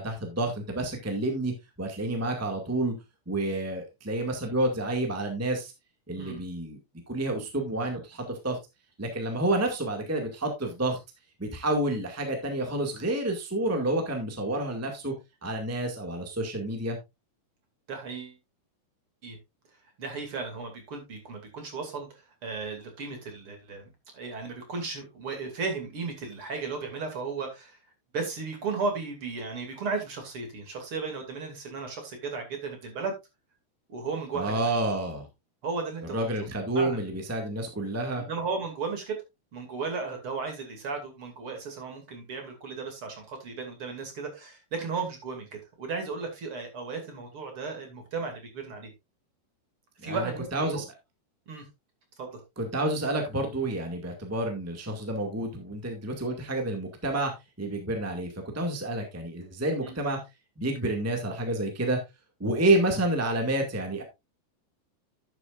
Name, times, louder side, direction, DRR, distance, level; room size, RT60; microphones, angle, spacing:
voice 1, 0.0-2.9 3.2-5.7 6.1-6.8 7.1-8.6 9.0-11.0 11.4-15.1 15.4-17.0 34.3-35.3 36.1-38.2 50.0-50.8 52.6-57.3 57.6-58.3 58.5-60.2 60.6-62.0 62.4-64.0, right 1 dB, 15° right, 3 dB, 0.5 m, -29 dB
voice 2, 17.9-18.4 19.2-19.4 20.0-23.8 24.1-27.8 28.1-33.2 33.9-34.8 35.6-36.3 36.7-37.0 38.2-39.2 39.5-48.9 50.0-50.8 51.5-51.6 52.2-52.4 59.8-59.9, right 4 dB, 40° right, 4 dB, 2.9 m, -35 dB
11.5 x 8.9 x 2.5 m, 0.23 s
omnidirectional pair, 4.4 m